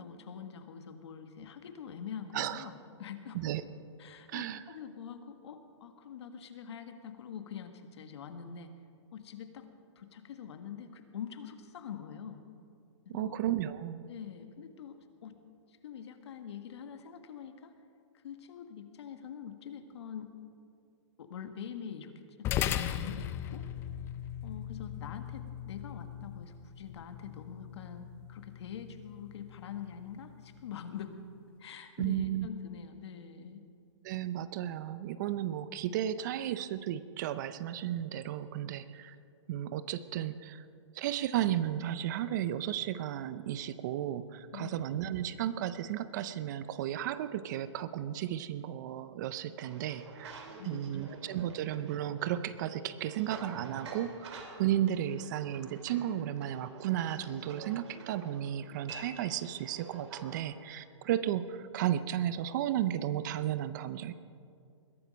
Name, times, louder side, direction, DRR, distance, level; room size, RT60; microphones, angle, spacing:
voice 1, 0.0-3.4 4.0-8.7 9.1-9.7 9.9-12.4 13.0-13.3 14.1-15.0 15.2-15.4 15.7-17.7 18.2-20.3 21.2-23.6 24.4-31.1 31.6-33.6 44.5-45.0 50.6-51.4, left 8 dB, 60° left, 8 dB, 1.5 m, -45 dB
voice 2, 2.3-2.7 3.3-3.6 4.3-4.6 13.1-14.0 32.0-32.5 34.0-39.2 39.5-40.6 40.9-50.3 50.7-64.1, right 11 dB, 40° right, 14 dB, 0.6 m, -34 dB
sound 1, 22.4-31.1, left 10 dB, 15° left, 0.4 m, -39 dB
sound 2, 49.6-60.4, right 3 dB, 65° right, 2.7 m, -49 dB
21.0 x 12.0 x 5.2 m, 2.4 s
hypercardioid pair, 155°, 16 cm